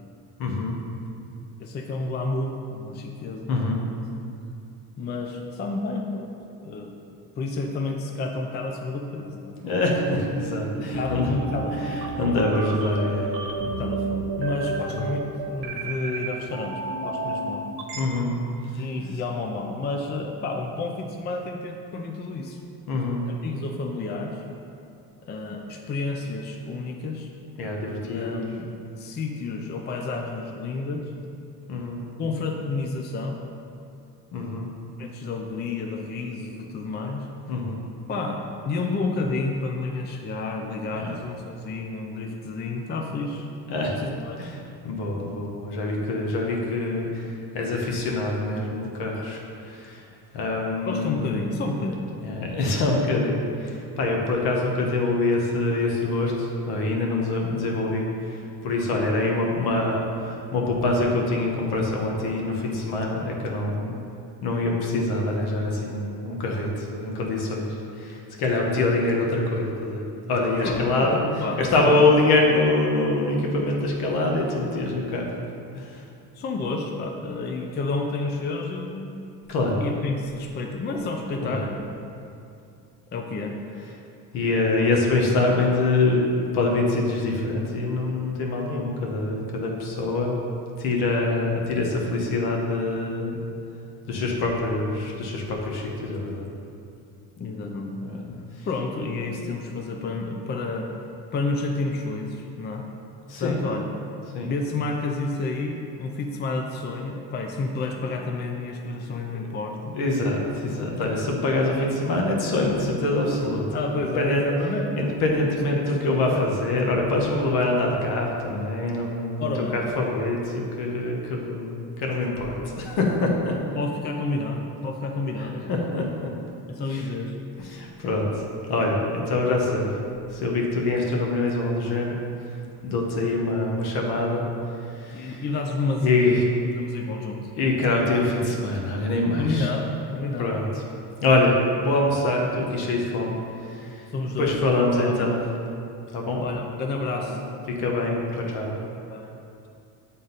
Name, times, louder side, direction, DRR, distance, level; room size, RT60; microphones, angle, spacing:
voice 1, 0.4-0.8 3.5-3.8 9.6-11.5 11.8-13.5 14.9-15.0 17.9-18.3 18.7-18.8 22.9-23.3 27.6-28.4 31.7-32.1 34.3-34.7 37.5-37.8 40.9-41.2 43.7-43.9 44.4-44.5 44.8-50.0 50.3-51.3 52.2-64.0 64.4-71.2 71.6-75.3 75.8-76.0 79.5-79.9 81.4-81.6 84.3-90.4 90.8-93.4 94.1-96.5 98.0-98.7 99.3-99.4 103.3-103.6 104.3-104.5 109.3-109.4 110.0-113.6 114.2-114.5 115.0-123.5 125.7-126.3 126.9-127.0 127.6-128.4 128.7-129.9 130.3-132.2 132.8-134.5 134.9-135.4 136.0-136.5 137.6-139.7 140.4-140.8 141.2-143.3 143.6-144.1 144.4-145.4 146.1-146.4 147.1-148.8, left 2 dB, 70° left, 0 dB, 1.3 m, -25 dB
voice 2, 1.6-4.0 5.0-6.3 6.6-6.9 7.4-9.6 10.7-12.1 13.6-17.7 18.8-22.6 23.3-24.4 25.2-27.3 28.0-28.7 29.0-31.0 32.2-33.4 35.0-37.3 38.1-43.5 43.8-44.5 50.9-52.0 70.6-72.1 76.3-79.1 79.8-81.9 83.1-83.6 97.4-98.0 98.6-100.9 101.3-102.8 103.4-103.9 104.4-110.0 110.6-111.1 111.7-111.9 113.7-115.0 115.7-116.5 119.4-119.8 123.8-125.7 126.7-127.4 135.1-136.4 136.7-137.5 139.4-140.6 144.1-145.3 146.4-147.4 149.1-149.3, left 3 dB, 25° left, 2 dB, 0.4 m, -30 dB
sound 1, 9.6-18.0, right 4 dB, 65° right, 1.1 m, -31 dB
7.7 x 3.8 x 4.0 m, 2.5 s
cardioid pair, 120°, 40 cm